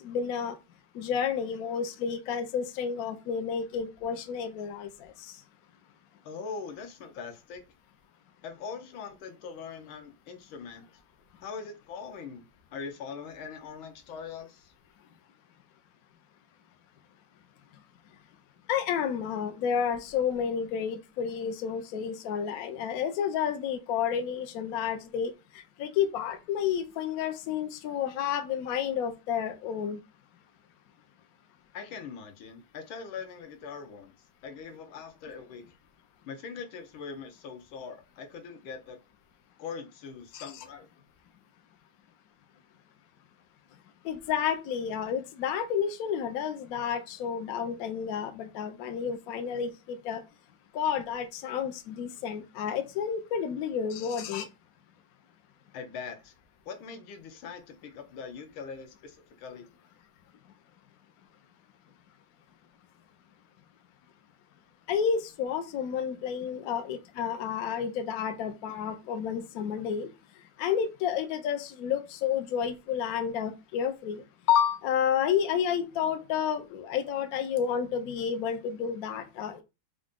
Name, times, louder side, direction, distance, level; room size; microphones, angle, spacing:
voice 1, 0.0-0.6 0.9-5.4 18.7-25.3 25.8-30.0 40.3-40.4 44.0-50.2 50.7-54.5 59.5-59.6 64.9-70.1 70.6-79.6, left 8 dB, 70° left, 0.9 m, -30 dB
voice 2, 6.2-7.6 8.4-10.8 11.4-12.5 12.7-14.7 31.7-34.1 34.4-35.7 36.3-39.0 39.6-40.9 55.7-56.3 56.7-59.6, left 5 dB, 85° left, 1.6 m, -42 dB
4.6 x 2.6 x 3.6 m
omnidirectional pair, 2.2 m